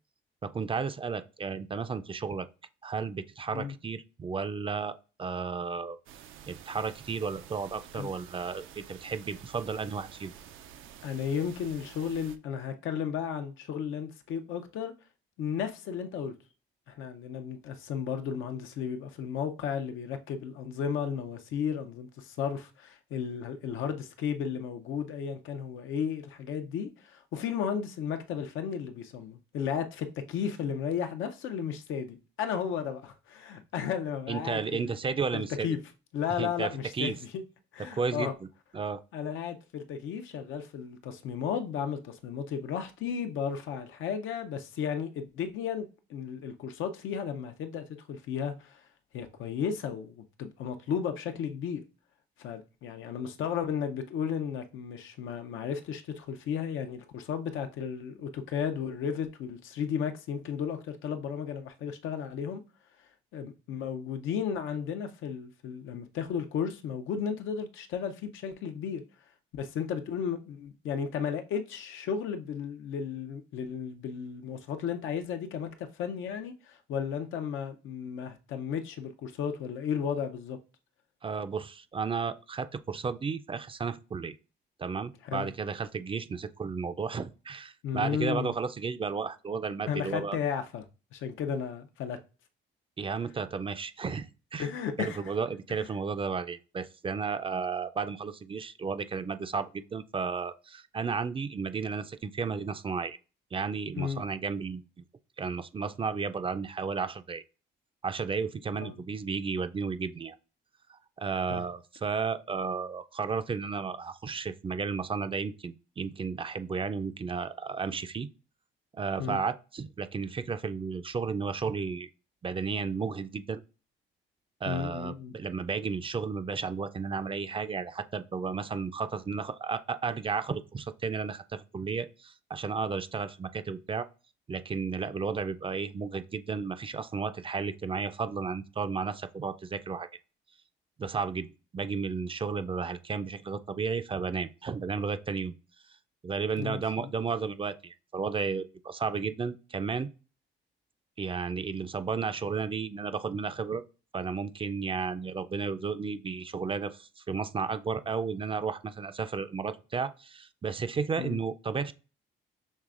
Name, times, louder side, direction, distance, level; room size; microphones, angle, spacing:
voice 1, 0.4-2.5 2.8-6.0 6.5-10.3 34.3-35.7 36.4-37.2 37.9-38.3 38.7-39.0 81.2-84.4 84.8-90.4 93.0-94.7 95.0-103.2 103.5-104.9 105.4-107.4 108.0-110.4 110.9-118.3 118.9-122.1 122.4-123.6 124.6-134.1 134.5-140.1 141.0-145.5 146.2-150.1 151.2-153.8 154.1-161.9, right 5 dB, 25° right, 0.4 m, -33 dB
sound 1, 6.1-12.4, right 9 dB, 85° right, 0.5 m, -50 dB
voice 2, 11.0-14.9 15.4-16.3 16.9-34.9 35.3-35.8 36.1-37.4 37.7-38.3 39.1-48.8 49.1-51.8 52.4-62.6 63.3-69.0 69.5-80.6 85.2-85.5 87.8-88.5 89.9-90.9 91.1-92.2 94.6-95.2 95.7-95.8 104.0-104.3 108.7-109.0 111.5-111.6 119.2-119.4 124.7-125.3 146.6-147.1 161.2-161.4, left 7 dB, 85° left, 0.6 m, -34 dB
6.3 x 3.3 x 2.4 m
cardioid pair, 90°, 20 cm